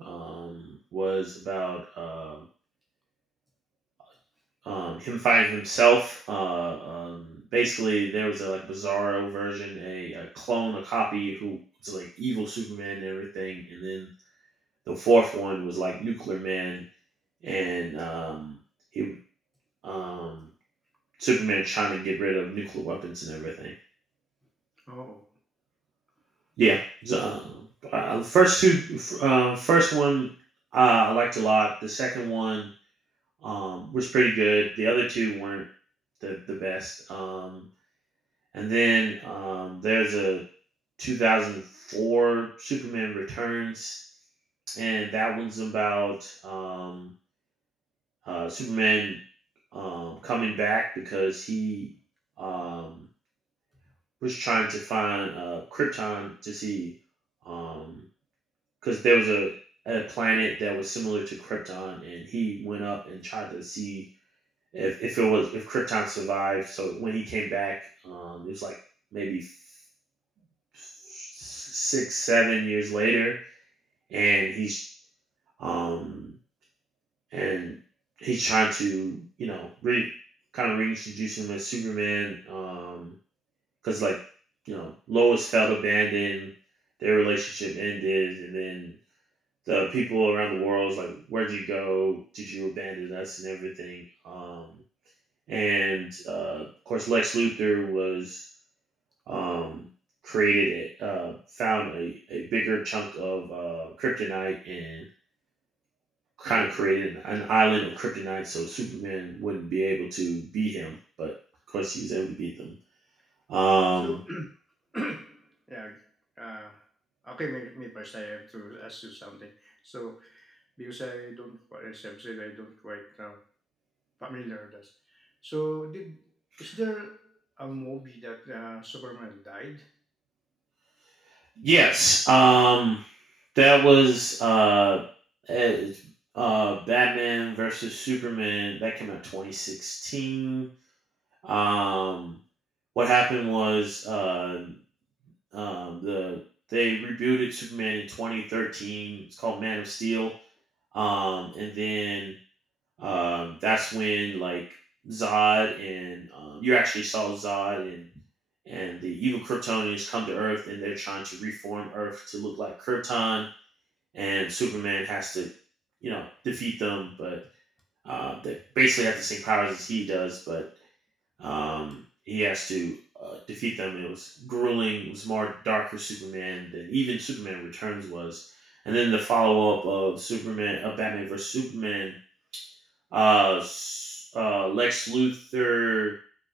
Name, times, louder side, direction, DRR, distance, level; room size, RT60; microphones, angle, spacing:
voice 1, 0.0-2.4 4.6-14.1 14.9-16.8 17.4-18.6 18.9-19.2 19.8-20.5 21.2-23.7 26.6-30.3 30.7-32.7 33.4-35.6 36.2-37.6 38.5-40.4 41.0-44.0 44.8-47.1 48.3-49.2 49.7-51.9 52.4-53.0 54.2-56.9 57.5-58.0 58.8-59.6 59.9-64.1 64.7-67.8 68.0-68.7 69.1-69.5 70.7-73.4 74.1-74.8 75.6-76.3 77.3-77.8 78.2-80.1 80.5-83.1 83.8-84.2 84.7-86.5 87.0-88.9 89.7-94.7 95.5-98.4 99.3-99.8 100.2-105.0 106.4-111.3 111.7-112.7 113.5-114.2 131.6-133.0 133.5-135.1 135.5-136.0 136.3-140.7 141.4-142.4 143.0-144.8 145.5-146.4 146.7-150.3 150.9-152.3 153.0-154.6 155.1-158.1 158.7-163.5 164.1-165.5 166.0-167.4 168.0-170.7 171.4-172.0 172.3-178.4 178.8-182.1 183.1-186.2, right 3 dB, 75° right, -2 dB, 0.5 m, -27 dB
voice 2, 24.9-25.2 114.0-114.5 114.9-116.0 116.4-116.8 117.2-123.4 124.2-126.2 126.6-129.9 176.5-176.6, right 1 dB, 5° right, -2 dB, 0.7 m, -39 dB
2.4 x 2.3 x 2.4 m, 0.40 s
cardioid pair, 90°, 0 cm